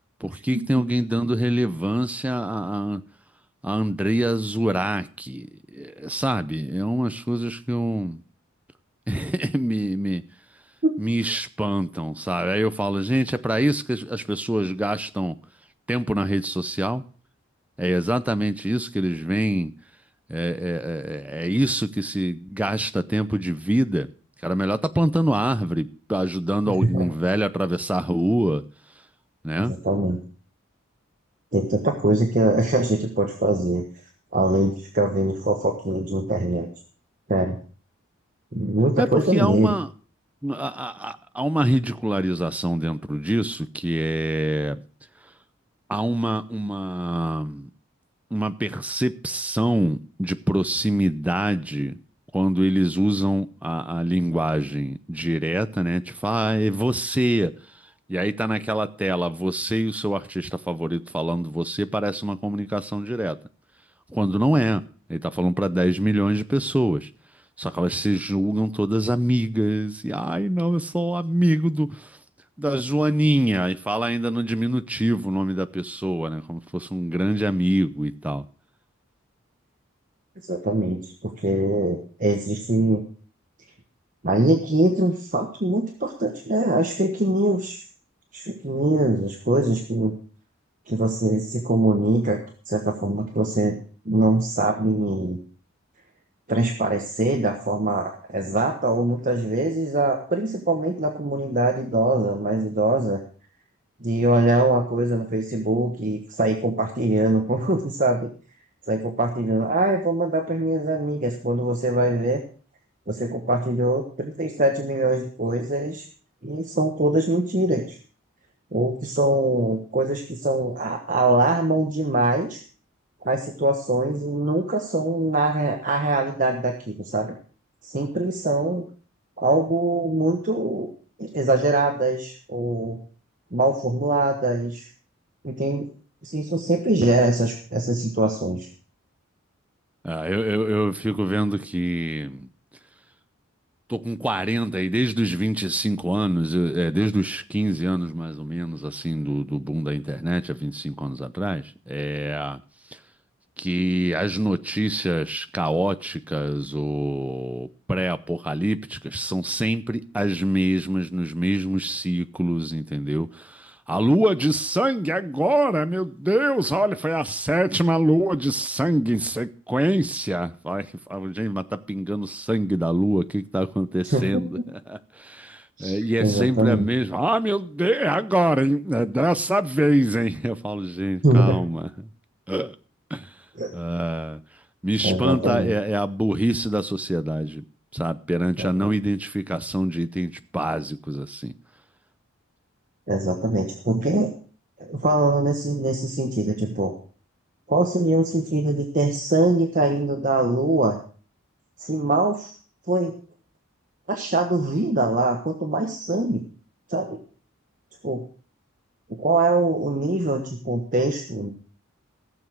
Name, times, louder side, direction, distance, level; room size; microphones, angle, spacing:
voice 1, 0.2-3.0 3.6-8.2 9.1-10.2 11.0-15.3 15.9-17.0 17.8-19.7 20.3-24.1 24.4-28.6 29.4-29.7 39.0-39.9 40.4-44.8 45.9-47.7 48.3-52.0 52.3-57.5 58.1-63.4 64.1-64.8 65.1-67.1 67.6-72.2 72.6-78.5 140.0-142.5 143.9-152.6 153.6-174.6 174.9-182.1 182.5-182.7 183.1-183.3 183.7-184.4 184.8-187.6 187.9-191.5, right 1 dB, 5° right, 0.6 m, -24 dB
voice 2, 26.7-27.0 29.6-30.2 31.5-33.8 34.3-36.7 37.3-37.6 38.5-39.7 80.5-83.0 84.2-87.8 88.3-90.1 90.9-92.4 92.7-95.4 96.5-103.2 104.0-108.3 108.9-112.4 113.1-116.0 116.4-117.9 118.7-122.6 123.2-127.3 127.8-128.8 129.4-130.9 131.2-133.0 133.5-134.9 135.4-135.9 136.2-138.7 174.1-174.4 175.8-175.9 176.2-176.9 181.2-181.6 183.6-183.7 185.0-185.7 188.6-188.9 193.1-194.3 194.8-196.9 197.7-201.0 201.8-202.6 202.9-203.1 204.1-206.4 206.9-207.2 208.0-208.2 209.2-211.5, right 2 dB, 40° right, 1.3 m, -22 dB
15.5 x 7.2 x 6.3 m
head